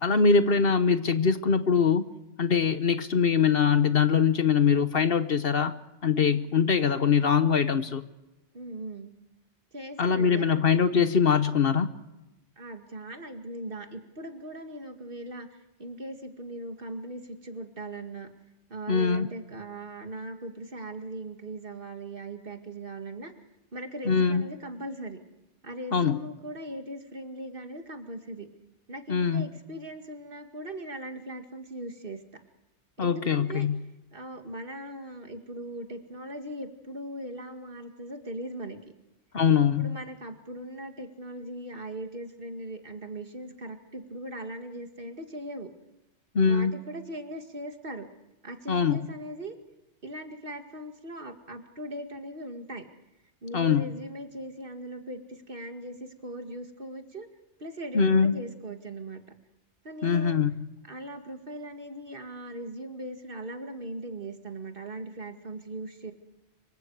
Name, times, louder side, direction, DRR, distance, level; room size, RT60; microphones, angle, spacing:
voice 1, 0.0-2.1 2.4-5.7 6.0-8.1 10.0-11.9 18.9-19.3 24.0-24.5 25.9-26.2 29.1-29.5 33.0-33.8 39.3-39.9 46.3-46.8 48.7-49.0 53.5-53.9 57.9-58.3 60.0-60.7, left 6 dB, 55° left, 11 dB, 1.2 m, -23 dB
voice 2, 8.5-9.1 9.7-10.7 12.6-18.3 18.7-23.3 23.7-25.2 25.6-28.5 28.9-32.4 33.0-33.7 34.1-38.8 39.6-45.7 46.4-48.1 48.4-49.6 50.0-52.8 53.4-57.3 57.6-59.2 59.8-60.4 60.9-66.1, right 1 dB, 50° right, 5 dB, 2.3 m, -39 dB
26.0 x 24.0 x 4.8 m, 0.98 s
omnidirectional pair, 1.2 m